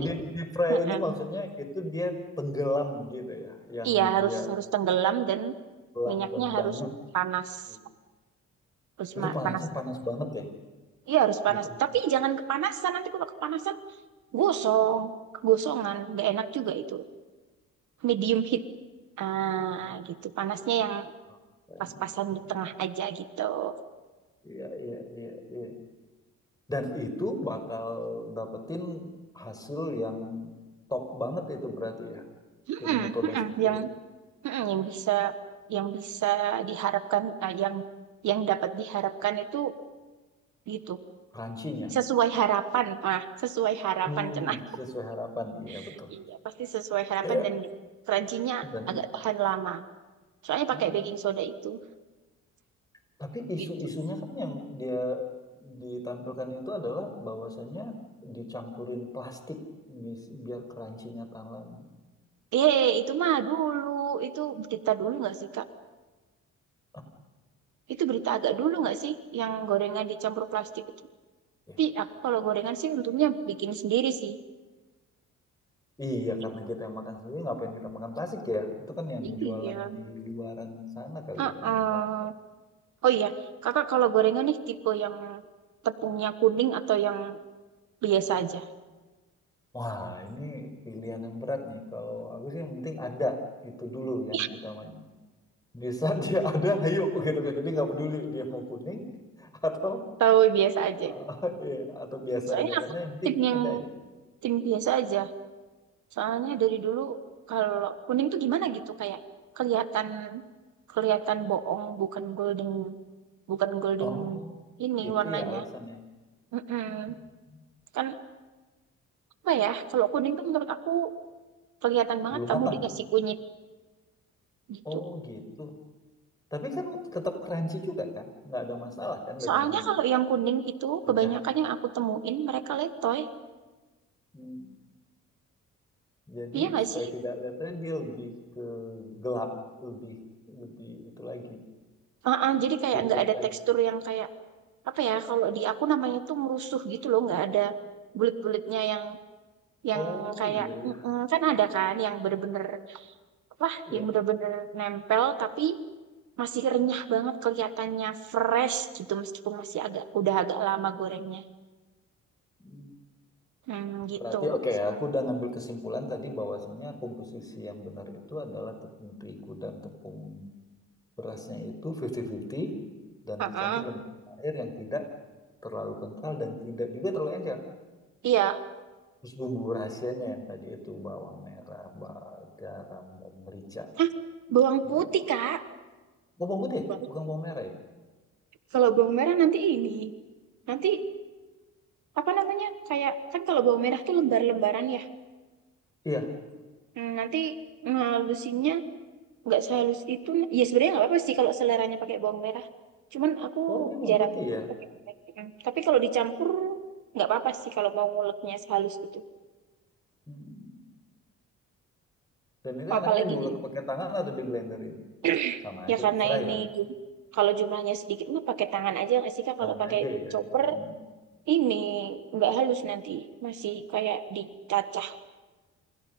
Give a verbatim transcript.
Di di fry ini Mm-mm. maksudnya itu dia tenggelam gitu ya, yang Iya, harus yang harus tenggelam dan minyaknya pelan-pelan harus banget. panas, harus Itu ma- panas. panasnya panas banget ya, Iya harus panas. gitu. Tapi jangan kepanasan, nanti kalau kepanasan gosong, kegosongan, nggak enak juga itu. Medium heat, ah gitu. Panasnya yang pas-pasan di tengah aja gitu. Iya, iya, iya, iya. Dan itu bakal dapetin hasil yang top banget itu berarti ya. Itu Mm-mm, metode mm-mm. seperti Yang itu. mm-mm, yang bisa yang bisa diharapkan, ah, yang yang dapat diharapkan itu gitu. Crunchy-nya. Sesuai harapan, ah sesuai harapan Hmm, cenah. sesuai harapan, iya betul. Iya, pasti sesuai harapan dan Ya, crunchy-nya dan agak tahan lama. Soalnya pakai baking soda itu. tapi isu-isunya kan yang dia ditampilkan itu adalah bahwasanya dicampurin plastik bis- biar crunchy-nya tahan lama. Eh, itu mah dulu, itu berita dulu nggak sih, Kak? Itu berita agak dulu nggak sih, yang gorengan dicampur plastik itu? Tapi aku kalau gorengan sih untungnya bikin sendiri sih. Iya, karena kita yang makan sendiri, ngapain kita makan plastik ya? Itu kan yang jualan Iya. di luaran sana kali ya. Uh-uh. Oh iya, Kakak kalau gorengan nih tipe yang tepungnya kuning atau yang biasa aja? Wah, ini pilihan yang berat nih. Kalau aku sih yang penting ada itu dulu yang utamanya. Bisa dia ada, ayo gitu gitu. Jadi nggak peduli dia mau kuning atau Tahu biasa aja. iya, atau biasa aja. Soalnya aku Karena yang tim penting yang ada. tim biasa aja. Soalnya dari dulu kalau kuning tuh gimana gitu, kayak kelihatan kelihatan bohong, bukan golden bukan golden Oh, ini itu ya warnanya. alasannya. Mm-mm. Kan apa ya, kalau kuning tuh menurut aku kelihatan banget Belum kamu matang. dikasih kunyit gitu. Oh gitu. Tapi kan tetap crunchy juga kan? Nggak ada masalah kan dengan Soalnya kalau yang kuning itu kunyah. kebanyakan yang aku temuin mereka letoy. Hmm. Jadi Iya nggak supaya sih? tidak letoy dia lebih ke gelap, lebih lebih itu lagi. Ah, jadi kayak nggak ada Lebih tekstur yang kayak apa ya, kalau di aku namanya tuh merusuh gitu loh, nggak ada bulat-bulatnya yang yang Oh kayak iya, mm-mm, kan ada kan yang bener-bener apa, yang iya. bener-bener nempel tapi masih renyah banget, kelihatannya fresh gitu meskipun masih agak udah agak lama gorengnya. Hmm, gitu. Berarti oke, aku udah ngambil kesimpulan tadi bahwasanya komposisi yang benar itu adalah tepung terigu dan tepung berasnya itu lima puluh lima puluh dan Uh-uh. dicampur dengan air yang tidak terlalu kental dan tidak juga terlalu encer. Iya. Terus bumbu rahasianya yang tadi itu bawang merah, ba- garam, dan merica. Hah, bawang putih, Kak. Oh, bawang putih, bukan bawang merah ya? Kalau bawang merah nanti ini, nanti apa namanya, kayak kan kalau bawang merah tuh lembar-lembaran ya. Iya. Hmm, nanti ngehalusinnya nggak sehalus itu. Ya sebenarnya nggak apa-apa sih kalau seleranya pakai bawang merah. Cuman aku Oh, bawang jarang putih ya? pakai. Hmm, Tapi kalau dicampur nggak apa-apa sih kalau mau nguleknya sehalus itu. Hmm. Dan itu enaknya Apalagi diulek pakai tangan atau di blender ini? Sama ya aja, karena fry ini ya? ju- kalau jumlahnya sedikit mah pakai tangan aja nggak sih Kak? Kalau Tangan pakai aja ya. chopper Hmm. ini nggak halus nanti, masih kayak dicacah.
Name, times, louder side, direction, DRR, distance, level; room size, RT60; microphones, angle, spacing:
voice 1, 0.0-4.5 5.9-6.9 7.7-7.8 9.2-10.5 11.5-11.6 20.6-20.7 21.7-22.0 24.4-25.7 26.7-29.1 29.3-30.5 30.9-32.2 32.8-33.4 33.6-33.8 41.3-41.9 44.1-46.1 47.2-47.5 48.7-49.0 50.7-51.1 53.2-55.2 55.6-58.0 58.2-59.6 59.9-61.8 71.7-71.8 76.0-82.0 89.7-94.9 95.7-99.1 99.4-100.0 101.1-103.9 114.0-114.6 115.0-116.0 122.3-122.9 124.8-125.7 126.5-129.8 131.2-131.4 134.3-134.7 136.3-139.5 139.8-140.2 140.5-141.6 142.9-143.6 149.9-151.0 153.9-154.0 162.6-162.9 164.2-169.8 170.0-170.5 171.2-172.7 173.3-175.1 175.6-177.6 179.2-183.9 184.8-184.9 186.4-187.7 196.0-196.3 203.7-204.6 210.3-210.8 212.6-215.0 215.6-216.6 219.6-220.9, left 1 dB, 10° left, 6 dB, 5.8 m, -34 dB
voice 2, 0.7-1.0 3.8-5.5 6.1-6.7 7.1-7.6 9.0-9.6 11.1-13.8 14.3-15.1 15.4-17.0 18.0-18.6 19.2-21.1 21.8-23.7 32.7-33.9 34.4-35.3 35.7-37.8 38.2-39.7 40.7-41.0 41.9-44.6 45.7-47.6 48.1-49.8 50.4-51.8 62.5-65.7 67.9-70.8 71.8-74.4 79.2-79.9 81.4-82.3 83.0-83.3 83.6-85.4 85.8-87.4 88.0-88.6 94.3-94.5 100.2-101.1 102.5-102.8 103.2-103.8 104.4-105.3 106.2-107.2 107.5-109.2 109.6-110.4 110.9-112.9 113.5-114.4 114.8-115.6 116.5-117.2 117.9-118.2 119.4-121.1 121.8-122.7 123.1-123.4 124.7-125.0 129.5-133.3 136.5-137.1 142.2-144.3 144.9-147.7 148.1-149.2 149.8-153.1 153.6-155.8 156.4-161.4 163.7-164.5 173.4-173.8 178.2-178.6 184.0-184.1 184.5-185.6 186.9-187.0 188.7-190.1 190.7-191.0 192.2-195.1 197.0-197.5 197.8-198.8 199.4-202.7 203.1-204.3 205.4-206.8 207.1-209.2 212.9-213.5 215.2-215.6 215.9-216.9 217.3-220.0 220.3-220.8 221.5-225.2, right 10 dB, 70° right, 11 dB, 1.5 m, -27 dB
29.0 x 28.5 x 5.6 m, 1.2 s
cardioid pair, 90°, 30 cm